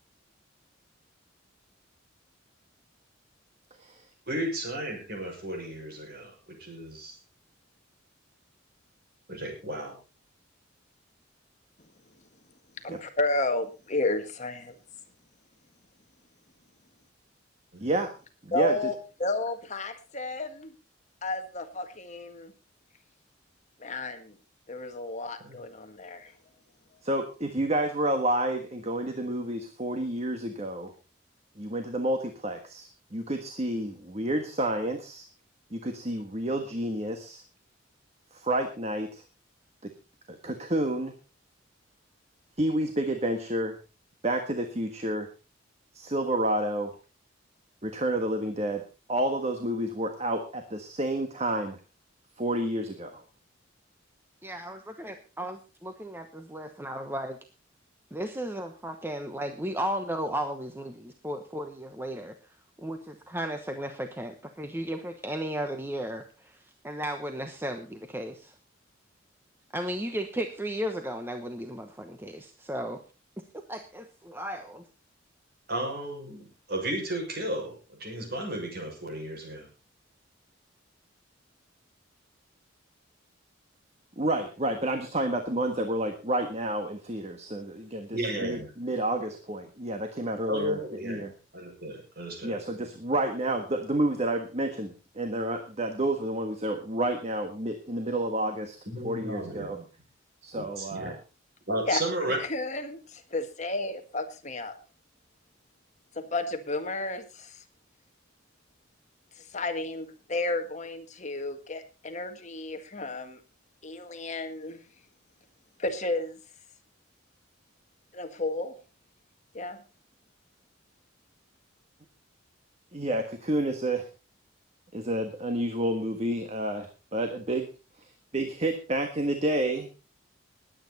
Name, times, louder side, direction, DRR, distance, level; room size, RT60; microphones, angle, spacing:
voice 1, 4.3-7.2 9.3-9.9 17.7-17.9 25.4-25.6 75.7-79.7 88.1-88.7 90.5-92.6 98.9-99.7 100.5-101.1 101.7-102.4, right 1 dB, 50° right, 2 dB, 6.3 m, -34 dB
voice 2, 12.8-14.8 18.5-20.7 21.2-22.5 23.8-24.3 24.7-26.3 101.9-102.0 102.3-104.7 106.1-107.6 109.5-113.4 113.8-114.8 115.8-116.4 118.1-118.7 119.5-119.8, left 2 dB, 35° left, 7 dB, 1.6 m, -32 dB
voice 3, 17.8-18.1 18.4-18.8 27.0-30.9 31.6-35.3 35.7-37.4 38.3-39.2 39.8-39.9 40.3-41.1 42.6-43.8 44.2-45.3 45.9-46.9 47.8-48.8 49.1-51.8 52.4-53.2 84.2-91.3 92.4-98.8 99.0-99.9 100.4-101.2 122.9-124.1 124.9-127.7 128.0-130.0, right 1 dB, 35° right, 6 dB, 1.5 m, -30 dB
voice 4, 54.4-57.4 58.1-68.5 69.7-73.0 73.5-74.9, equal, 10° right, 6 dB, 1.0 m, -35 dB
20.5 x 9.0 x 4.1 m, 0.32 s
head